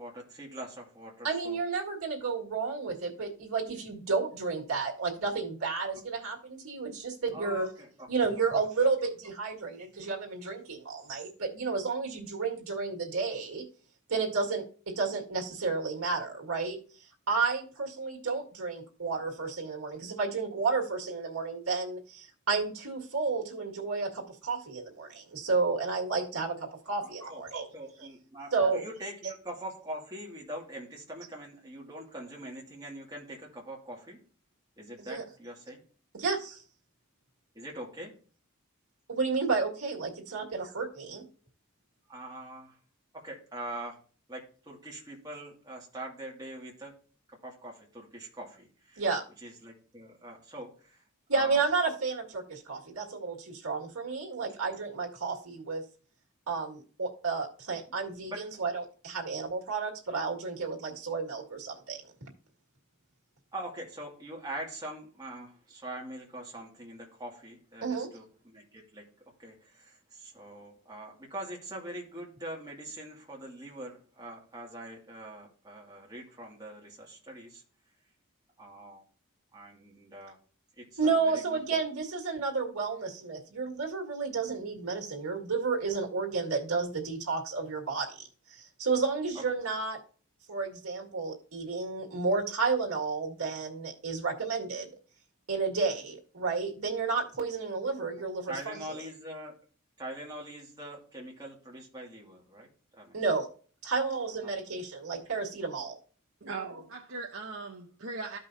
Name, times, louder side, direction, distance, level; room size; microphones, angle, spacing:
voice 1, 0.0-1.6 7.3-8.1 27.0-27.4 27.7-34.2 34.8-35.8 37.5-38.1 42.1-42.8 43.1-44.0 44.3-46.9 47.3-49.0 49.4-51.0 51.3-51.6 57.9-58.0 58.3-58.4 63.5-69.0 69.4-77.6 78.6-79.0 79.5-80.4 80.8-81.8 98.5-99.5 100.0-103.2, right 1 dB, 20° right, 2.2 m, -43 dB
voice 2, 1.2-7.7 8.1-13.6 14.1-16.8 17.3-27.7 28.5-28.8 35.0-35.2 36.1-36.6 39.1-41.2 49.0-49.2 51.3-55.8 56.5-62.0 67.8-68.1 81.0-88.1 88.5-90.0 90.5-94.9 95.5-98.8 103.1-103.5 103.8-106.0, right 4 dB, 85° right, 2.0 m, -31 dB
voice 3, 106.4-108.4, right 4 dB, 65° right, 1.0 m, -39 dB
13.5 x 5.5 x 2.7 m
head